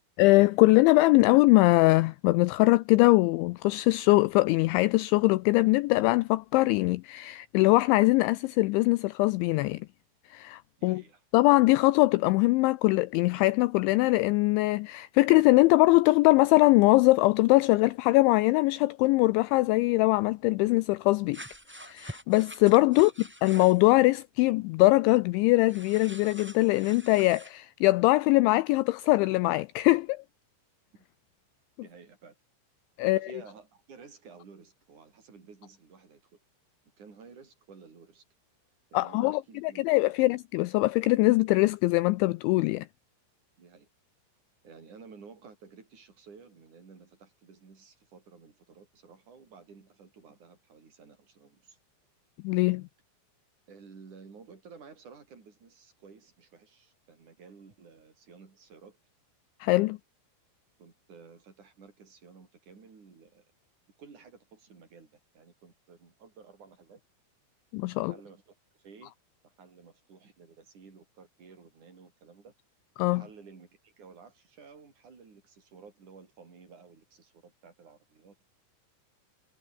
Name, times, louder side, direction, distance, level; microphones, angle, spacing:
voice 1, 0.2-9.9 10.3-11.0 11.3-21.4 21.8-23.1 23.4-30.2 33.0-33.2 38.9-42.9 52.4-52.8 59.6-60.0 67.7-68.1 73.0-73.2, left 21 dB, 85° left, 2.6 m, -22 dB
voice 2, 10.8-11.2 22.9-23.1 30.9-31.0 31.8-32.4 33.0-36.4 37.0-38.2 38.9-40.3 43.6-43.9 44.6-51.8 53.7-59.0 60.8-63.5 64.0-67.0 68.0-69.1 69.4-72.5 73.0-78.5, right 5 dB, 40° right, 6.2 m, -53 dB
sound 1, 21.3-23.8 25.7-27.5, equal, ahead, 3.7 m, -45 dB
omnidirectional pair, 5.9 m